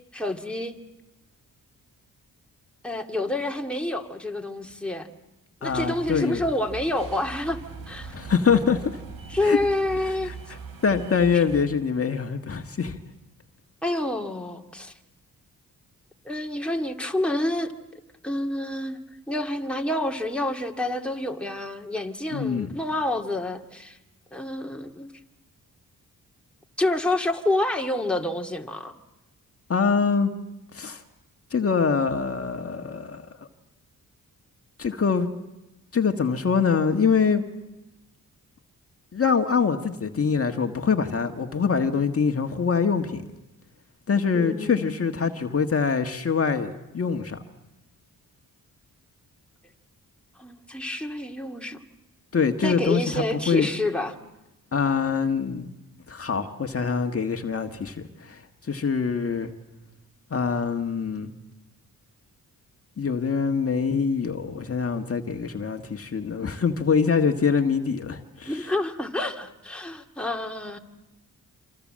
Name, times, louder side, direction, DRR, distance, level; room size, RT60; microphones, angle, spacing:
voice 1, 0.1-0.7 2.8-5.1 5.6-7.6 7.9-8.1 9.3-10.3 13.8-14.9 16.2-17.7 18.2-19.0 19.3-24.0 24.3-25.1 26.8-28.9 44.3-44.9 50.4-51.8 52.6-54.2 68.5-70.8, left 1 dB, 5° left, 1 dB, 2.4 m, -28 dB
voice 2, 5.6-6.4 8.1-9.0 9.4-9.6 10.2-10.3 10.8-13.0 22.3-22.7 29.7-30.3 30.7-31.0 31.5-33.3 34.8-35.3 35.9-37.4 39.1-43.2 44.1-47.4 52.3-53.7 54.7-55.7 56.1-58.4 58.7-59.5 60.3-61.3 63.0-68.7, left 5 dB, 40° left, 5 dB, 1.7 m, -24 dB
sound 1, 5.7-11.7, right 5 dB, 80° right, 4.2 m, -41 dB
27.0 x 26.5 x 7.6 m, 0.98 s
cardioid pair, 90°, 35 cm